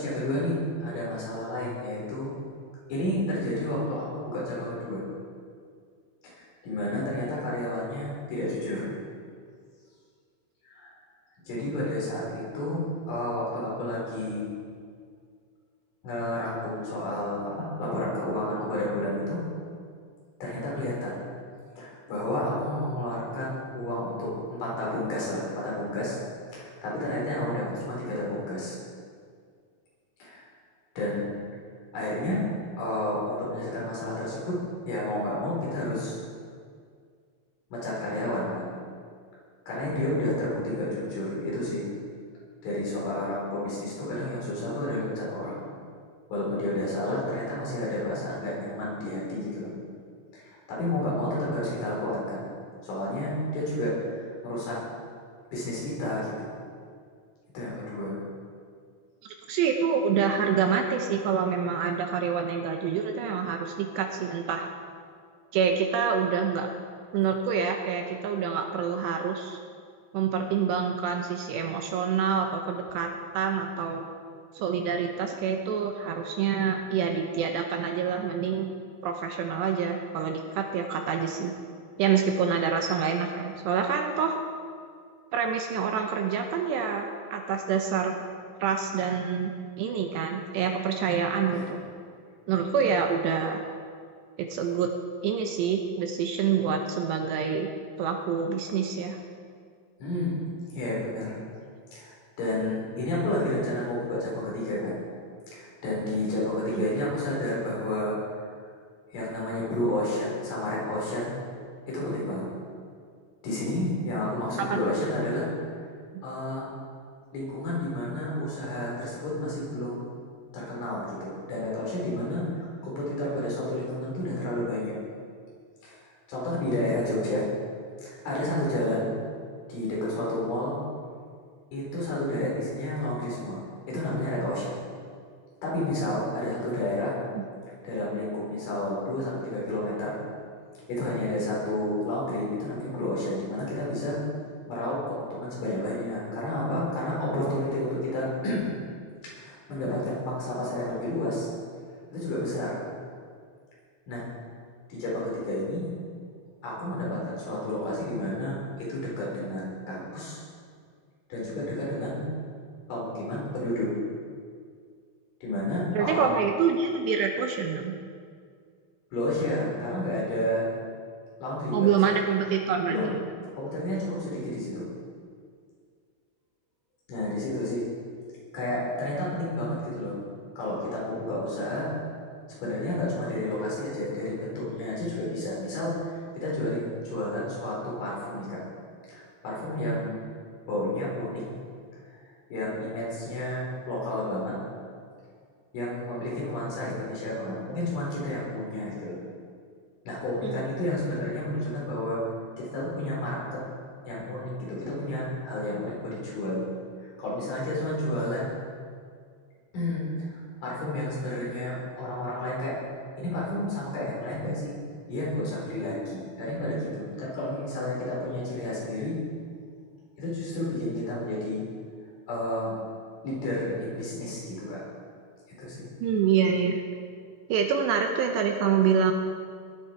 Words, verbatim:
Yang kedua nih, ada masalah lain, yaitu ini terjadi waktu aku buka cabang kedua, dimana ternyata karyawannya tidak jujur. Jadi pada saat itu uh, waktu aku lagi ngerangkum soal apa laporan keuanganku pada bulan itu, ternyata kelihatan bahwa aku mengeluarkan uang untuk empat tabung gas lah, empat tabung gas, tapi ternyata yang aku dapat cuma tiga tabung gas. Dan akhirnya uh, untuk menyelesaikan masalah tersebut, ya mau nggak mau kita harus mecat karyawan kan, karena dia udah terbukti nggak jujur. Itu sih dari seorang pebisnis tuh kadang yang susah tuh adalah mecat orang, walaupun dia udah salah ternyata masih ada perasaan nggak nyaman di hati gitu loh. Tapi mau nggak mau tetap harus kita lakukan, soalnya dia juga merusak bisnis kita gitu. Itu yang kedua. Sih itu udah harga mati sih kalau memang ada karyawan yang gak jujur, itu memang harus di-cut sih. Entah kayak kita udah nggak, menurutku ya, kayak kita udah nggak perlu harus mempertimbangkan sisi emosional atau kedekatan atau solidaritas, kayak itu harusnya ya ditiadakan aja lah, mending profesional aja. Kalau di-cut ya cut aja sih, ya meskipun ada rasa nggak enak ya. Soalnya kan toh premisnya orang kerja kan ya atas dasar trust dan ini kan, ya kepercayaan gitu. Menurutku ya udah it's a good ini sih decision buat sebagai pelaku bisnis ya. Hmm, ya benar. Dan ini aku lagi rencana mau buka cabang ketiga kan. Dan di cabang ketiga ini aku sadar bahwa yang namanya blue ocean sama red ocean itu penting banget. Di sini yang aku maksud Apa? blue ocean adalah uh, lingkungan di mana usaha tersebut masih belum terkenal gitu, dan red ocean di mana kompetitor pada suatu lingkungan itu udah terlalu banyak. Contoh di daerah Jogja, ada satu jalan di dekat suatu mall, itu satu daerah isinya laundry semua, itu namanya red ocean. Tapi misal ada satu daerah dalam lingkup misal dua sampai tiga kilometer, itu hanya ada satu laundry, itu namanya blue ocean, di mana kita bisa meraup keuntungan sebanyak-banyaknya. Karena apa? Karena opportunity untuk kita mendapatkan pangsa pasar yang lebih luas itu juga besar. Nah, di cabang ketiga ini aku mendapatkan suatu lokasi di mana itu dekat dengan kampus dan juga dekat dengan pemukiman penduduk. Di mana? Berarti kalau kayak itu dia lebih red ocean dong. Blue ocean karena nggak ada laundry. Oh, belum ada kompetitor berarti. Kompetitornya cukup sedikit di situ. Nah, di situ sih kayak ternyata penting banget gitu loh. Kalau kita mau buka usaha, sebenarnya nggak cuma dari lokasi aja, dari bentuknya aja juga bisa. Misal kita jualan jualan suatu parfum nih kan, parfum yang baunya unik, yang image-nya lokal banget, yang memiliki nuansa Indonesia banget. Mungkin cuma kita yang punya gitu. Nah, keunikan itu yang sebenarnya menunjukkan bahwa kita tuh punya market yang unik gitu. Kita punya hal yang unik buat dijual. Kalau misalnya kita cuma jualan hmm, parfum yang sebenarnya orang-orang lain kayak ini parfum sama kayak yang lain gak sih? Iya, gak usah beli lagi. Karena pada gitu. Dan kalau misalnya kita punya ciri khas sendiri, itu justru bikin kita menjadi uh, leader di bisnis gitu kan. Itu sih. Hmm, iya iya. Ya itu menarik tuh yang tadi kamu bilang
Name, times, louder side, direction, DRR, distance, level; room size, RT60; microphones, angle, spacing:
voice 1, 0.0-2.3 2.9-5.0 6.2-8.9 10.7-10.9 11.5-14.5 16.0-19.4 20.4-21.3 21.8-26.2 26.5-28.7 30.2-30.4 31.0-31.3 31.9-32.5 32.8-34.6 34.9-36.2 37.7-38.8 39.7-41.9 42.6-45.6 46.3-49.7 50.3-52.5 52.8-54.8 55.5-56.5 57.5-58.2 91.5-91.7 100.0-100.4 100.7-101.4 101.9-105.0 105.5-108.2 109.1-111.4 111.9-112.4 113.4-115.5 116.2-116.7 117.3-120.1 120.5-124.9 125.8-126.0 126.3-127.4 128.1-129.1 129.7-130.8 131.7-133.6 133.9-134.8 135.6-137.2 137.8-140.2 140.9-144.2 144.7-148.7 149.3-151.5 152.1-152.8 154.1-154.3 154.9-155.9 156.6-160.4 161.3-162.3 162.9-163.9 165.4-166.3 169.1-170.7 171.4-172.1 172.9-173.1 173.5-174.9 177.1-177.8 178.5-180.2 180.6-181.9 182.6-188.6 189.1-190.2 190.7-191.4 192.5-194.6 195.7-199.2 200.1-202.2 202.6-203.6 204.1-206.7 207.0-208.6 209.7-212.8 213.2-214.7 215.1-219.2 220.2-221.6 222.3-222.8 223.2-224.8 225.5-225.9, left 1 dB, 80° left, -5 dB, 6.7 m, -31 dB
voice 2, 59.5-64.7 65.5-66.7 67.1-69.6 70.1-74.1 74.5-78.7 79.0-81.6 82.0-84.4 85.3-88.1 88.6-89.5 89.8-91.8 92.5-93.7 94.4-94.9 95.2-97.7 98.0-99.2 106.8-106.9 114.6-115.0 116.1-116.2 137.4-137.5 165.9-168.0 171.7-172.9 200.4-200.6 226.0-226.8 227.5-229.1, right 7 dB, 75° right, 3 dB, 2.7 m, -27 dB
19.0 x 11.5 x 4.5 m, 2.1 s
omnidirectional pair, 5.6 m